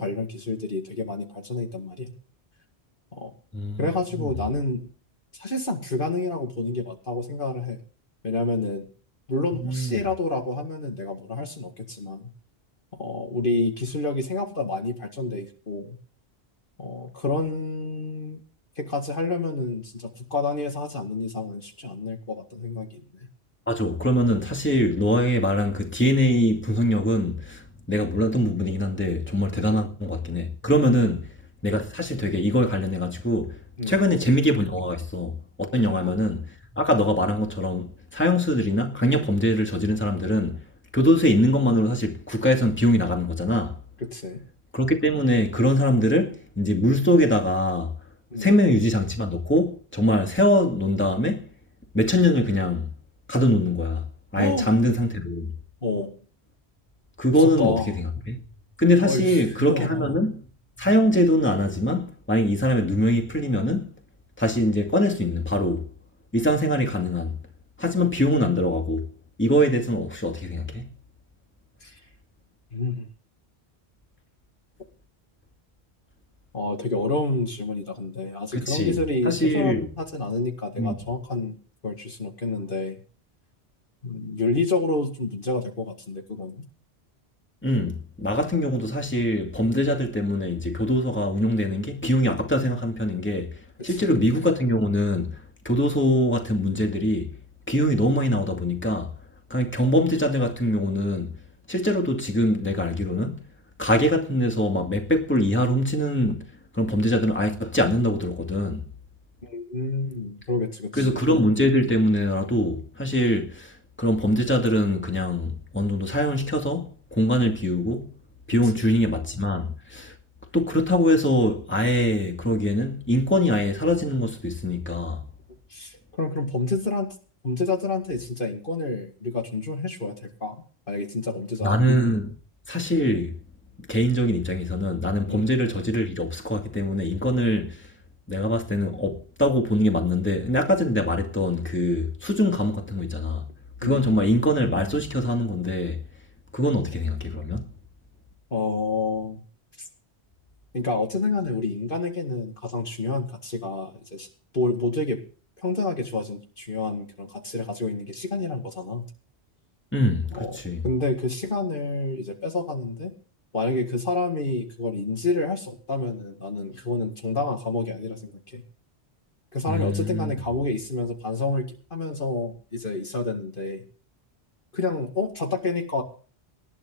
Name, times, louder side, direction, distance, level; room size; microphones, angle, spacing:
voice 1, 0.0-2.1 3.1-3.3 3.8-4.9 5.3-7.8 8.2-8.9 9.3-12.2 12.9-16.0 16.8-18.4 18.8-23.0 29.5-29.8 30.9-31.1 33.8-34.0 35.8-36.1 44.0-44.5 48.3-48.5 54.3-54.7 55.8-56.1 57.4-58.0 59.0-59.4 59.7-60.1 71.8-72.0 72.7-73.1 76.5-81.6 81.8-83.0 84.0-86.7 93.9-94.2 109.4-111.2 118.6-118.9 125.7-127.1 127.4-130.6 130.9-131.8 135.3-135.5 143.8-144.2 148.5-149.4 149.8-149.9 150.7-154.3 154.5-155.2 155.6-159.0 160.4-160.6 160.8-163.1 163.5-168.6 169.5-173.8 174.7-176.0, left 3 dB, 55° left, 2.2 m, -28 dB
voice 2, 3.5-3.9 4.2-4.3 9.6-10.0 23.7-31.3 31.6-33.6 33.9-40.6 40.9-43.8 44.7-47.9 48.4-51.4 51.9-52.9 53.3-54.1 54.3-55.5 57.2-58.4 58.8-60.4 60.8-63.9 64.4-65.9 66.3-67.4 67.8-69.0 69.4-70.9 78.5-79.0 79.2-79.9 80.8-81.0 87.6-93.6 93.8-95.4 95.6-97.3 97.7-99.1 99.5-101.3 101.7-103.4 103.8-106.5 106.7-108.9 110.9-118.1 118.5-120.1 120.5-125.2 131.6-132.3 132.7-133.4 133.9-137.8 138.3-143.5 143.8-146.0 146.5-147.7 159.9-160.8 169.7-170.3, left 1 dB, 10° left, 2.3 m, -23 dB
19.0 x 11.5 x 3.9 m
omnidirectional pair, 1.1 m